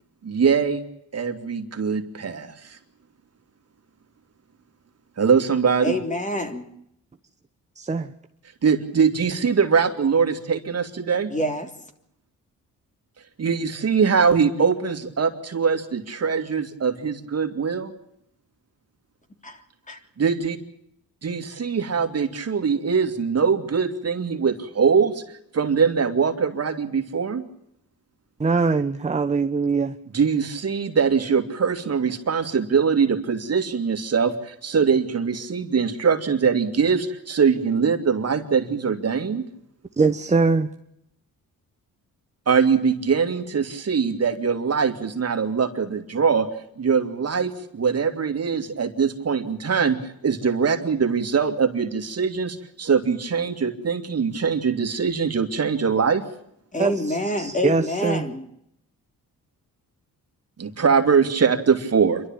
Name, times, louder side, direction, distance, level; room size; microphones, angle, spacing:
voice 1, 0.2-0.8 1.1-2.8 5.2-5.9 8.6-11.3 13.4-17.9 20.2-20.6 21.2-25.2 25.5-27.4 30.1-39.4 42.5-46.5 46.8-56.2 60.6-62.2, right 6 dB, 45° right, 2.4 m, -22 dB
voice 2, 5.8-6.6 11.3-11.7 19.4-20.0 56.7-58.4, left 1 dB, 20° left, 3.3 m, -27 dB
voice 3, 7.8-8.1 28.4-29.9 40.0-40.7 56.8-58.3, right 4 dB, 20° right, 1.1 m, -22 dB
28.0 x 12.5 x 8.9 m
cardioid pair, 105°, 35 cm